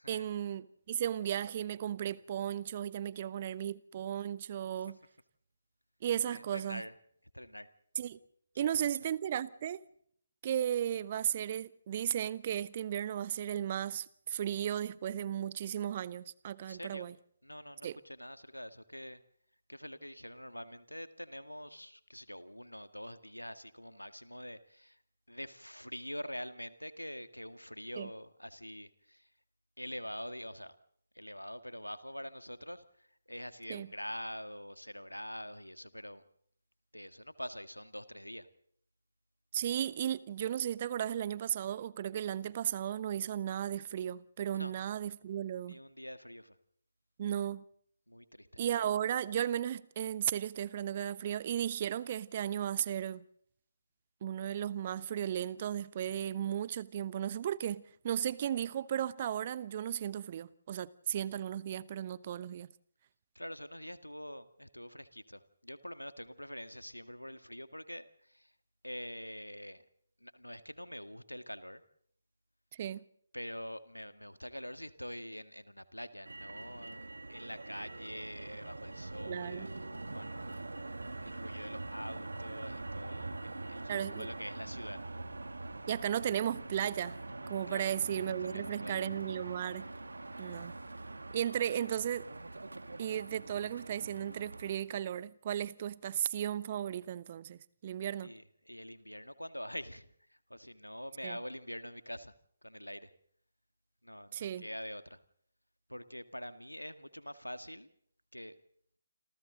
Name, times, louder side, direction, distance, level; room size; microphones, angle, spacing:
voice 1, 0.1-5.0 6.0-6.8 8.0-8.2 8.6-9.8 10.4-17.1 17.8-18.0 28.0-28.1 33.7-33.9 39.5-45.8 47.2-47.6 48.6-53.2 54.2-62.7 72.7-73.0 79.2-79.7 83.9-84.3 85.9-87.2 87.5-89.9 90.4-90.7 91.3-92.2 93.0-98.3 101.2-101.4 104.3-104.7, right 10 dB, 30° right, 0.9 m, -35 dB
voice 2, 6.3-6.9 7.3-7.7 8.5-8.9 16.6-17.1 17.4-19.2 19.7-25.0 25.3-29.3 29.8-30.7 31.1-36.2 36.9-38.5 44.5-44.7 45.6-46.6 48.1-48.6 63.4-68.5 68.8-69.9 70.2-71.8 73.3-79.7 80.1-80.7 81.2-85.0 87.7-88.0 88.4-89.1 91.6-91.8 98.2-102.3 102.6-103.1 104.0-105.2 105.9-107.9 108.3-108.6, equal, 85° left, 1.8 m, -45 dB
Motor vehicle (road), 76.3-94.8, right 2 dB, 70° right, 2.0 m, -44 dB
28.0 x 27.0 x 3.9 m
figure-of-eight pair, 145°, 0 cm